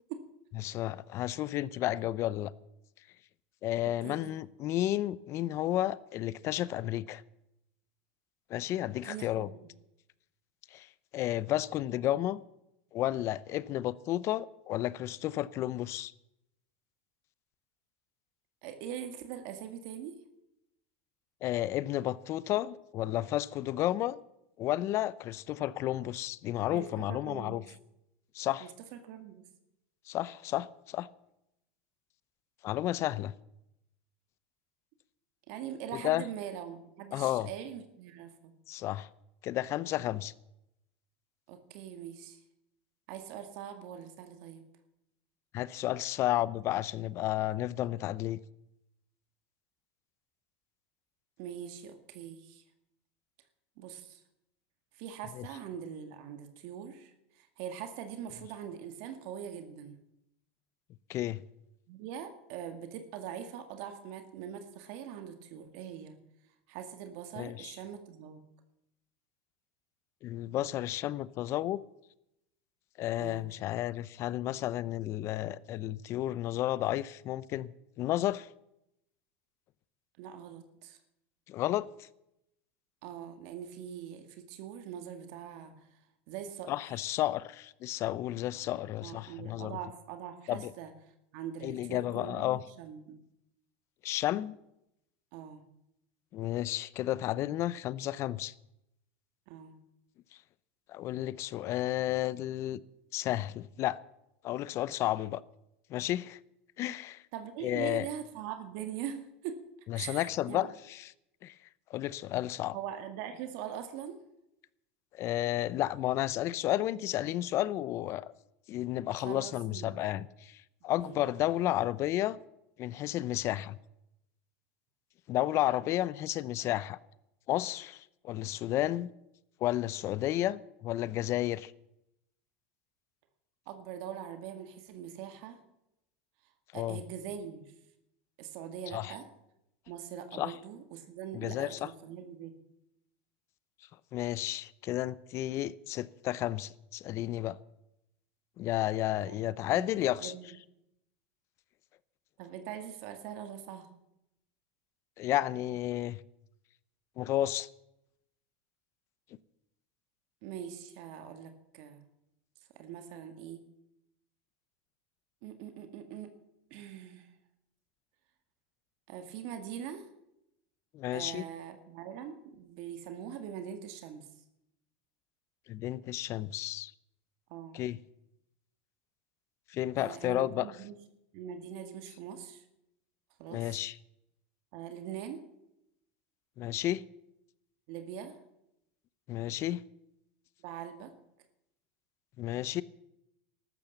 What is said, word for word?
بس هشوف انت بقى تجاوبيه ولا لا. آه من مين مين هو اللي اكتشف امريكا؟ ماشي، هديك اختيارات. آه فاسكون دي جاما، ولا ابن بطوطة، ولا كريستوفر كولومبوس؟ ايه كده الاسامي تاني؟ آه ابن بطوطة، ولا فاسكو دي جاما، ولا كريستوفر كولومبوس؟ دي معروفة، كريستوفر معلومة كولومبوس. معروفة. صح كريستوفر كولومبوس. صح صح صح، معلومة سهلة. يعني إلى حد كده ما لو محدش اهو. قال مش هنعرفها. صح، كده خمسة خمسة. اوكي ماشي. عايز سؤال صعب ولا سهل طيب؟ هاتي سؤال صعب بقى عشان نبقى نفضل متعادلين. ماشي اوكي. بص، في حاسة ماشي. عند ال... عند الطيور. هي الحاسة دي المفروض عند الإنسان قوية جدا. اوكي. هي آه، بتبقى ضعيفة أضعف ما مما تتخيل عند الطيور. ايه هي؟ حاسة البصر، ماشي، الشم، التذوق. البصر، الشم، التذوق. آه اه. مش عارف، هل مثلا ال- الطيور نظرها ضعيف؟ ممكن النظر. لا غلط. غلط. اه لأن في في طيور النظر بتاعها زي صح، الصقر. الصقر. لسه أقول زي الصقر، اه صح، هي النظر ده. أضعف أضعف طب حاسة عند ايه الطيور الإجابة بقى؟ كلها هي اه الشم. الشم. اه. ماشي، كده تعادلنا خمسة خمسة. اه. أقول لك سؤال سهل، لا أقول لك سؤال صعب بقى. ماشي. طب ليه ليه آه، ليه هتصعب الدنيا؟ عشان أكسب بقى. يعني أقول لك سؤال صعب. هو ده آخر سؤال أصلا؟ آه لا، ما أنا هسألك سؤال وأنت سأليني سؤال ونبقى خلصنا خلاص المسابقة ماشي. يعني. أكبر دولة عربية من حيث المساحة. دولة عربية من حيث المساحة. مصر، ولا السودان، ولا السعودية، ولا الجزائر؟ أكبر دولة عربية من حيث المساحة؟ آه، هي اه الجزائر. السعودية صح. لأ. مصر لأ صح، برضو، والسودان الجزائر لأ برضو، صح. فهي الجزائر. ماشي، كده انتي ستة خمسة. اسأليني بقى. يا يا يا تعادل يا السؤال. اخسر. طب أنت عايز السؤال سهل ولا صعب؟ يعني متوسط. ماشي هقول لك. سؤال مثلا إيه؟ م- م- م- م- م. آه، في مدينة ماشي. آه، في العالم بيسموها بمدينة الشمس. مدينة الشمس. اه. اوكي، فين بقى آه، اختيارات المدينة بقى؟ دي مش المدينة دي مش في مصر. خلاص. ماشي. آه، لبنان. ماشي. ليبيا. ماشي. بعلبك. ماشي.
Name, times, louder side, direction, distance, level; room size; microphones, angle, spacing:
voice 1, 0.6-2.5 3.6-7.2 8.5-9.5 10.7-10.9 11.1-12.4 12.9-16.1 21.4-24.2 24.6-27.6 28.3-28.7 30.1-31.1 32.6-33.3 35.9-36.2 37.1-37.5 38.7-39.1 39.4-40.3 45.5-48.4 61.1-61.4 67.4-67.7 70.2-71.8 73.0-78.5 81.5-82.1 86.7-89.8 90.5-90.7 91.6-92.6 94.0-94.6 96.3-98.5 100.9-102.8 103.1-104.0 104.4-105.4 105.9-106.4 106.8-107.2 107.6-108.0 109.9-111.1 111.4-111.5 111.9-112.7 115.1-118.3 118.7-122.4 122.8-123.8 125.3-127.0 127.5-129.1 129.6-131.7 136.7-137.0 138.9-139.1 140.4-140.5 141.3-141.9 144.1-147.6 148.6-150.3 155.2-156.2 157.2-157.7 170.9-171.4 175.7-176.9 177.7-178.0 179.7-180.7 183.5-183.9 186.6-187.0 189.3-189.8 192.4-192.8, left 14 dB, 50° left, 0.7 m, -32 dB
voice 2, 9.0-9.7 18.6-20.2 26.7-27.5 28.6-29.5 35.5-38.5 41.5-42.4 43.1-44.6 51.4-52.6 53.8-54.2 54.9-60.0 61.9-66.2 66.7-68.4 73.2-73.5 80.2-81.0 83.0-85.9 86.3-87.0 89.0-90.9 91.3-93.2 95.3-95.6 99.5-99.8 107.3-109.6 109.9-110.7 112.7-114.2 119.2-120.0 121.1-121.2 133.7-135.6 136.7-137.7 138.4-139.3 139.9-142.5 149.2-149.9 150.2-150.6 152.4-153.9 160.4-162.0 162.8-163.6 165.4-166.4 166.7-167.3 169.1-170.1 171.1-174.3 177.5-177.8 180.0-181.0 181.3-182.6 183.4-183.8 184.7-185.4 187.9-188.4 190.6-191.1, right 9 dB, 65° right, 2.0 m, -42 dB
14.0 x 12.5 x 7.3 m
supercardioid pair, 110°, 6 cm